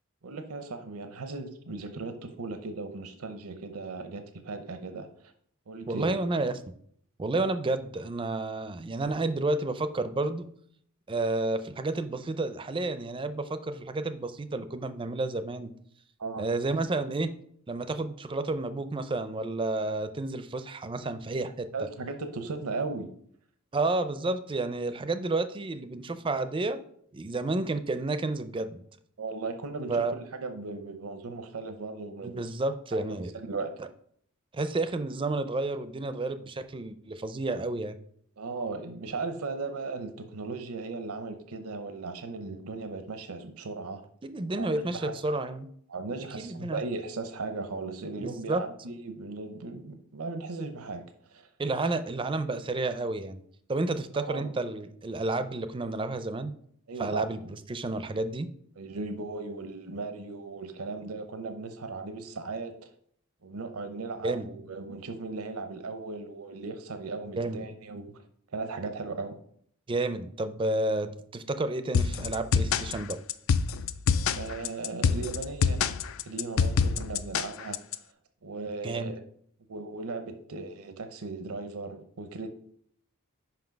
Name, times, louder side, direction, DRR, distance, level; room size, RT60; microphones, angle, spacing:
voice 1, 0.2-5.1 5.7-6.2 16.2-16.5 21.7-23.1 29.2-32.5 32.9-33.7 38.4-44.0 44.6-44.7 44.9-45.2 45.9-51.1 51.3-51.5 54.2-54.5 56.9-57.5 58.8-62.9 63.4-68.1 68.5-69.4 74.3-75.8 76.3-77.8 78.4-79.2 79.7-82.5, right 3 dB, 75° right, 8 dB, 0.7 m, -37 dB
voice 2, 5.9-6.5 7.2-10.5 11.1-15.7 16.4-17.3 17.7-21.7 23.7-26.8 27.1-28.8 29.9-30.1 32.2-33.3 34.5-38.0 44.2-45.7 46.4-46.8 48.2-48.6 51.6-53.4 53.7-56.5 57.0-57.4 57.7-58.5 64.2-64.5 67.4-67.6 69.9-73.2 78.8-79.1, right 2 dB, 25° right, 11 dB, 0.4 m, -30 dB
sound 1, 71.9-78.0, left 6 dB, 65° left, 0.4 m, -26 dB
5.9 x 5.2 x 5.2 m, 0.65 s
head